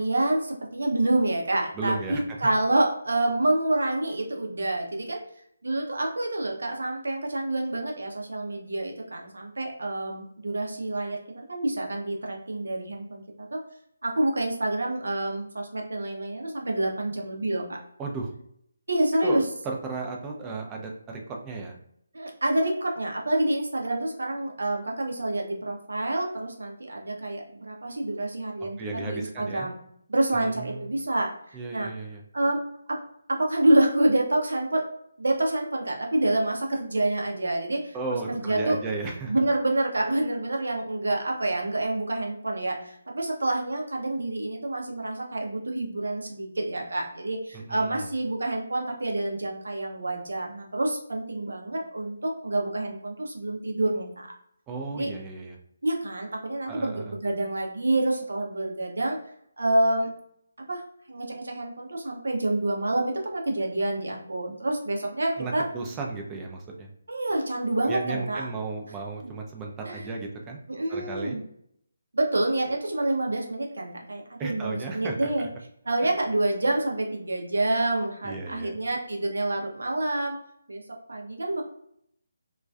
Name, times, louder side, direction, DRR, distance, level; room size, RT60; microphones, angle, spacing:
voice 1, 0.0-5.2 5.6-13.6 14.0-17.8 18.9-19.4 22.1-29.7 30.1-31.9 32.3-33.0 33.3-34.9 35.2-38.0 38.3-38.8 39.3-54.3 54.9-55.1 55.8-59.2 59.6-60.1 60.7-60.8 61.1-65.7 67.1-68.5 69.8-70.1 70.7-71.4 72.1-75.5 75.9-80.3 80.7-81.6, right 1 dB, 70° right, 1 dB, 0.6 m, -27 dB
voice 2, 1.7-2.5 18.0-18.3 19.2-21.8 28.6-29.7 30.3-30.8 31.5-32.2 37.9-39.3 47.5-48.1 54.7-55.6 56.7-57.1 65.4-66.9 67.9-70.6 70.9-71.4 74.4-75.5 76.0-76.1 78.2-78.8, right 3 dB, 15° right, 1 dB, 0.4 m, -34 dB
2.3 x 2.2 x 2.4 m, 0.70 s
figure-of-eight pair, 150°, 0 cm